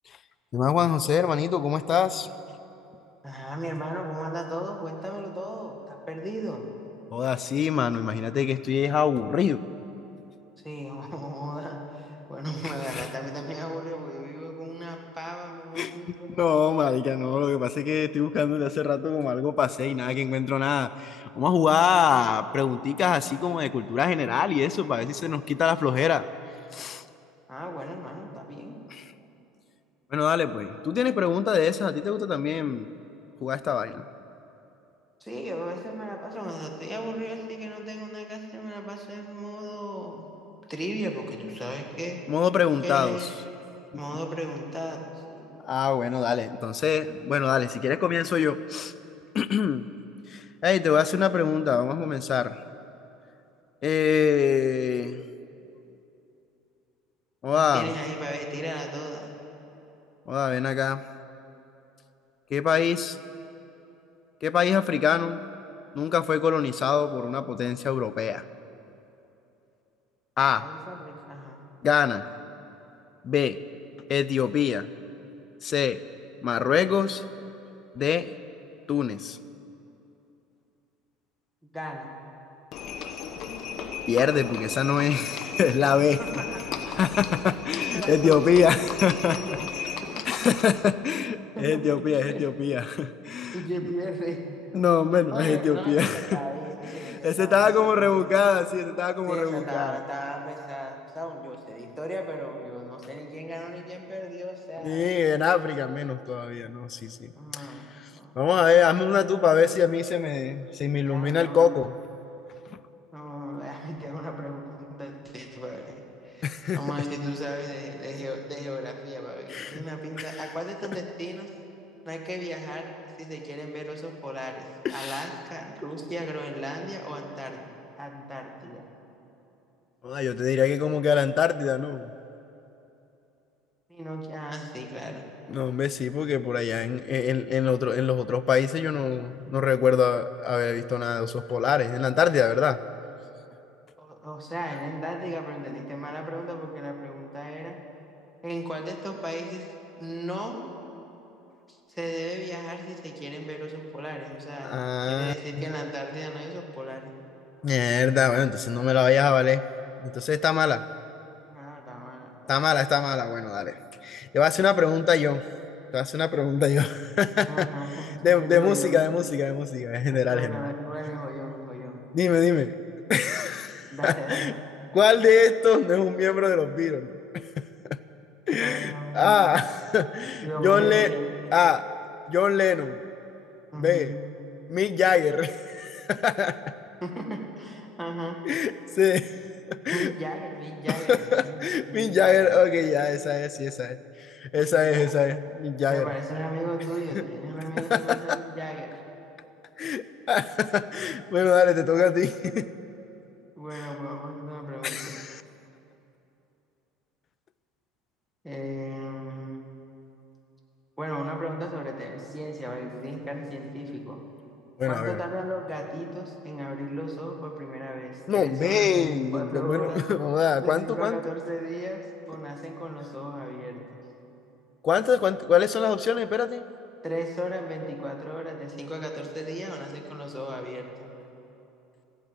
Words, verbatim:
¿Qué más, Juan José, hermanito? ¿Cómo estás? Ajá, mi hermano, ¿cómo anda todo? Cuéntamelo todo. ¿Estás perdido? Joda, sí, mano. Imagínate que estoy es aburrido. Sí, joda. Bueno, me agarraste a mí también aburrido porque yo vivo con una pava, mejor dicho. No, marica, no. Lo que pasa es que estoy buscando de hace rato como algo pasé y nada que encuentro nada. Vamos a jugar preguntitas así como de cultura general y eso, para ver si se nos quita la flojera. Ah, bueno, hermano, está bien. Bueno, dale, pues. ¿Tú tienes preguntas de esas? ¿A ti te gusta también jugar esta vaina? Sí, yo a veces me la paso, cuando estoy aburrido así que no tengo nada que hacer, me la paso en modo trivia, porque tú sabes que, Modo preguntados. que modo preguntar, sí. Ah, bueno, dale. Entonces, bueno, dale. Si quieres comienzo yo. Hey, te voy a hacer una pregunta. Vamos a comenzar. Eh... ¿Qué tienes Joda, ahí para ver? Tírala toda. joda, ven acá. ¿Qué país, qué país africano nunca fue colonizado por una potencia europea? País A. africano. Ajá. Ghana. B. Etiopía. C. Marruecos. D. Túnez. Gana. Pierde porque esa no es, es la B. Etiopía. Es Etiopía, es Etiopía. ¿Y qué pierde? No, hombre, no es Oye, no, Etiopía. esa está bien, esa Ese está estaba como bien. rebuscada, sí, ese estaba Sí, como esa estaba, rebuscada. estaba pesada. O sea, yo sé de historia, pero yo no sé ni quién ganó ni quién perdió. O Sí, sea, en África menos todavía, no, sí, sí. mm, Vamos a ver, hazme una tú para ver si a mí se me, se me ilumina el coco. no, déjame te hago una pregunta de esto para ver. Vamos a ver si tú sabes de, de geo- de geografía, para ver. Tiene una pinta. ¿A cuál de estos destinos no hay que viajar si se quieren ver osos polares? ¿Alaska, Rusia, Groenlandia o Antar- Antártida? Ah, yo te diría que como que a la Antártida, ¿no? Sí, no, ah, sí, claro. No, hombre, sí, porque por allá en, en, en otro- en los otros países yo no, no recuerdo a- haber visto nada de osos polares. En la Antártida, ¿verdad? O, o sea, en Antártica, pero entendiste mal la pregunta porque la pregunta era, ¿en cuál de estos países no se debe viajar si se quieren ver osos polares? O sea, quiere Ah, decir que en la Antártida no hay osos polares. mierda, bueno, entonces no me la vayas a valer. Entonces está mala. Ah, está mal, está Está mal. mala, está mala. Bueno, dale. Te voy a hacer una pregunta yo. Te voy a hacer una pregunta yo. Ajá, De, de vengo música, de yo. música, de música, en general, Bueno, a general. ver, bueno, vengo yo, vengo yo. Dime, dime. Dale, dale. ¿Cuál de estos no es un miembro de los Beatles? A. Ah, Dios John Le mío. A. John Lennon. Ujú. B. Mick Jagger. Ajá. C. Mick Jagger, Mick Jagger. Mick Jagger. Ok, ya, esa es, sí, esa es. Esa es, esa es. Mick Me Jagger. parece un amigo tuyo. Tienes un amigo que se llama Mick Jagger. Bueno, dale, te toca a ti. Bueno, pues vamos a hacer una pregunta. Em, bueno, una pregunta sobre te- ciencia, ¿vale? Tienes que ser científico. Bueno, a ¿Cuánto ver. tardan los gatitos en abrir los ojos por primera vez? No, ¿Tres horas, ven. veinticuatro Bueno, horas, joda, de ¿cuánto, cinco a cuánto? catorce días o nacen con los ojos abiertos? ¿Cuántas, cuánt- ¿Cuáles son las opciones? Espérate. Tres horas, veinticuatro horas, de cinco a catorce días o nacen con los ojos abiertos.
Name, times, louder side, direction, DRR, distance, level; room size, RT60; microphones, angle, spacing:
voice 1, 0.5-2.3 7.1-9.6 15.8-26.2 26.7-27.0 28.9-29.0 30.1-32.9 33.4-34.0 42.3-43.2 45.6-48.9 49.3-49.8 50.3-52.6 53.8-55.2 57.4-57.9 60.3-61.0 62.5-63.2 64.4-65.4 65.9-68.4 70.4-70.7 71.8-72.2 73.2-73.6 74.1-74.9 75.6-76.0 76.4-77.2 78.0-78.3 78.9-79.4 84.1-86.2 87.0-89.6 90.3-93.7 94.7-96.4 97.0-99.9 104.8-107.7 108.4-111.9 116.4-116.8 119.5-119.8 120.2-120.3 124.8-125.2 130.0-132.1 135.5-142.8 154.6-155.6 157.6-159.6 160.0-160.8 162.5-163.8 164.0-165.4 165.9-167.7 168.2-170.6 172.1-172.7 173.1-174.5 174.9-177.4 178.5-181.1 181.5-181.8 182.3-183.0 183.8-184.1 184.7-186.6 188.4-188.7 189.0-189.3 189.7-190.1 190.9-194.0 194.4-196.1 197.1-197.2 197.9-198.4 199.8-202.7 204.8-205.4 214.8-215.2 218.3-221.2 224.8-226.6, left 8 dB, 35° left, 14 dB, 0.5 m, -24 dB
voice 2, 3.2-6.7 10.6-16.3 27.5-28.8 35.2-40.3 40.7-42.2 42.8-43.4 44.0-45.6 57.5-59.3 70.5-71.6 81.7-82.1 86.2-86.5 87.9-88.6 89.3-89.7 90.0-90.2 91.6-92.5 93.5-94.6 95.3-98.4 99.3-105.2 107.3-108.4 108.9-109.0 111.1-111.9 113.1-121.5 122.0-122.9 123.2-128.9 133.9-135.3 144.0-147.8 148.4-150.7 151.7-157.1 161.5-162.8 167.5-169.0 170.1-172.1 173.9-174.5 178.6-179.5 180.4-181.3 183.7-184.1 187.0-188.4 189.9-192.4 194.6-195.1 195.9-199.0 203.6-205.2 208.4-209.6 211.0-214.2 214.8-220.0 220.6-222.0 222.3-223.8 227.0-231.1, equal, ahead, 1 dB, 1.8 m, -35 dB
Livestock farm animals working animals, 82.7-90.8, left 7 dB, 55° left, 1.0 m, -35 dB
15.0 x 8.9 x 8.0 m, 2.9 s
supercardioid pair, 125°, 0 cm